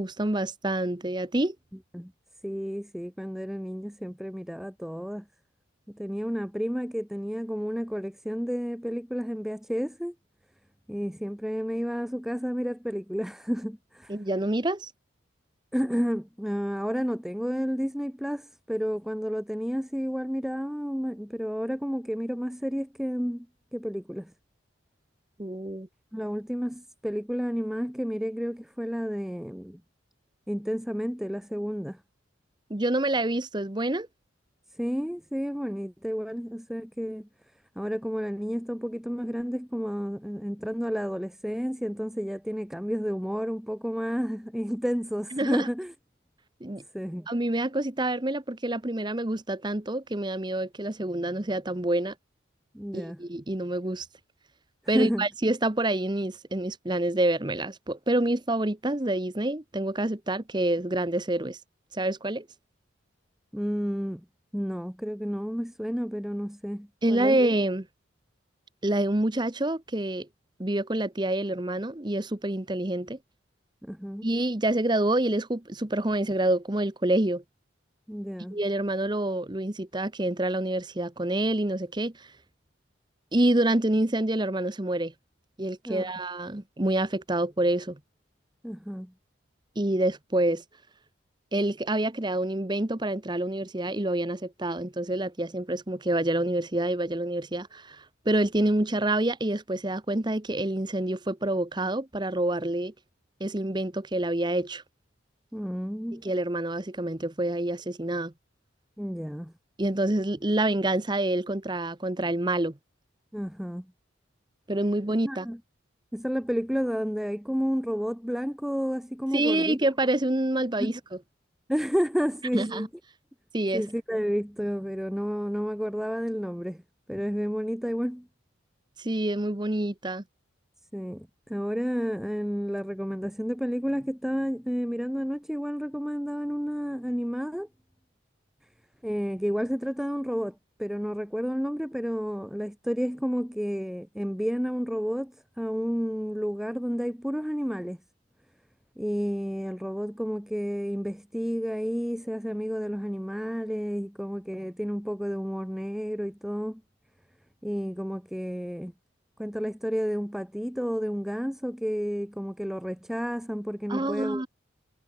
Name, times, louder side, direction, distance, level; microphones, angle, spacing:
voice 1, 0.0-1.5 14.1-14.9 25.4-25.9 32.7-34.1 45.3-45.7 46.6-46.8 47.3-52.1 52.9-54.1 54.9-61.6 61.9-62.5 67.0-67.8 68.8-70.3 70.6-73.2 74.2-77.4 78.5-82.3 83.3-85.1 85.6-88.0 89.8-90.6 91.5-102.9 103.4-104.8 106.2-108.3 109.8-112.8 114.7-115.5 119.3-121.0 122.5-122.9 123.5-123.8 129.0-130.2 163.9-164.5, right 1 dB, 20° right, 1.0 m, -27 dB
voice 2, 2.4-5.2 5.9-10.1 10.9-14.1 15.7-23.5 23.7-24.3 26.1-29.8 30.5-32.0 34.8-37.3 37.8-45.9 46.9-47.3 52.7-53.2 54.9-55.3 63.5-64.2 64.5-67.4 73.8-74.3 78.1-78.6 85.8-86.1 88.6-89.1 105.5-106.2 109.0-109.5 113.3-113.9 115.2-115.6 116.1-119.8 120.8-120.9 121.7-122.9 123.7-126.8 127.1-128.3 130.9-137.7 139.0-148.0 149.0-156.8 157.6-158.9 159.4-164.5, equal, ahead, 0.6 m, -31 dB
head